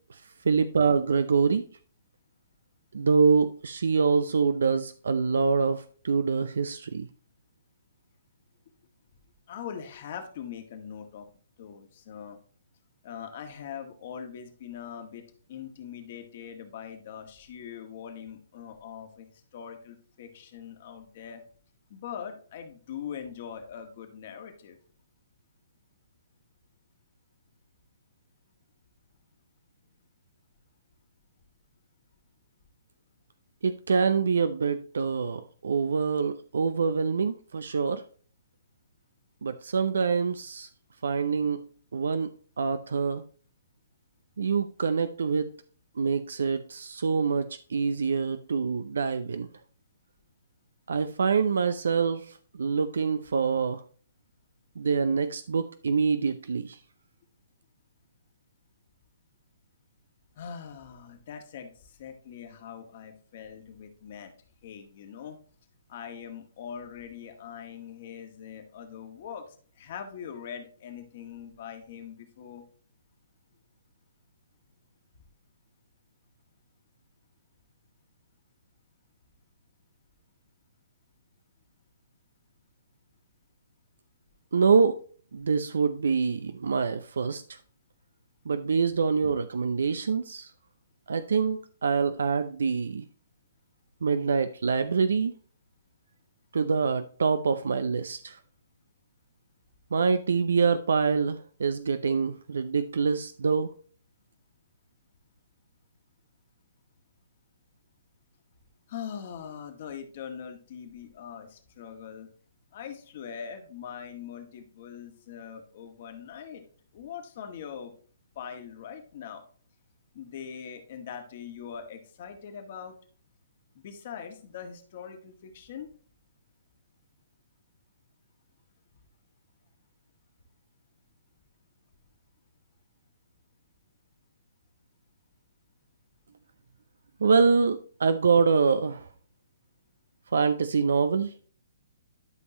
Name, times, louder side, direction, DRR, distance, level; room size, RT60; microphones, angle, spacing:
voice 1, 0.4-1.6 2.9-7.1 33.6-38.0 39.4-40.7 41.0-41.6 41.9-42.3 42.6-43.2 44.4-45.5 46.0-49.5 50.9-52.2 52.5-53.8 54.8-56.8 84.5-85.0 85.3-87.4 88.5-90.5 91.1-93.0 94.0-95.3 96.5-98.4 99.9-103.7 137.2-139.0 140.3-141.3, right 5 dB, 70° right, 12 dB, 0.5 m, -25 dB
voice 2, 9.5-11.3 11.6-12.4 13.0-21.4 21.9-24.8 60.3-64.3 64.6-65.4 65.9-69.4 69.7-72.6 108.9-112.3 112.7-116.6 116.9-117.9 118.3-119.5 120.1-122.9 123.7-125.9, left 8 dB, 50° left, 5 dB, 1.6 m, -42 dB
11.5 x 5.3 x 2.9 m, 0.43 s
figure-of-eight pair, 135°, 0 cm